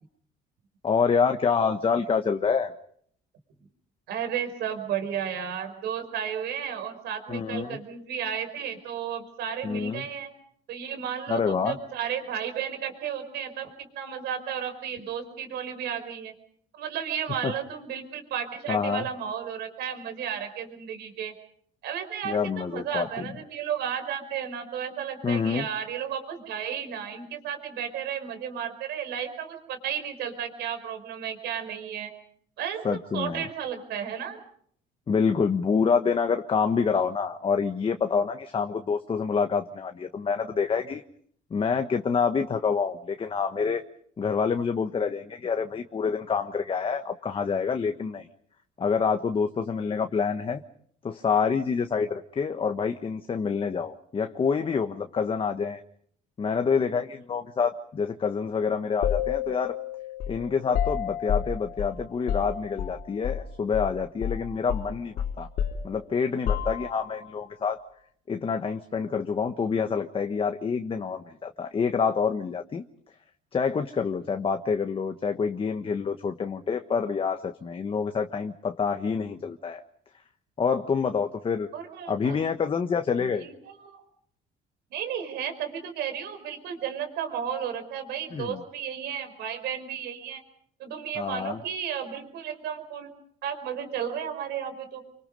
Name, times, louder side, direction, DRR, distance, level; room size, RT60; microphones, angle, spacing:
voice 1, 0.8-2.7 7.3-7.8 9.6-10.0 11.3-11.8 17.4-17.5 18.7-19.1 22.2-23.2 25.2-25.7 32.8-33.5 35.1-41.0 41.5-43.8 44.2-48.3 48.8-50.6 51.0-55.8 56.4-59.7 60.3-65.5 65.8-67.8 68.3-72.8 73.5-79.8 80.6-81.7 82.1-83.5 88.3-88.6 91.2-91.6, left 5 dB, 30° left, 6 dB, 1.3 m, -27 dB
voice 2, 4.1-10.3 10.7-16.3 16.8-21.3 21.8-32.1 32.6-34.4 81.7-82.4 83.4-84.0 84.9-90.4 90.8-93.1 93.4-95.0, right 8 dB, 80° right, 7 dB, 5.1 m, -33 dB
sound 1, 59.0-63.5 63.7-63.9 64.2-67.2, left 8 dB, 70° left, 2.9 m, -30 dB
29.0 x 24.5 x 5.4 m, 0.64 s
cardioid pair, 110°, 17 cm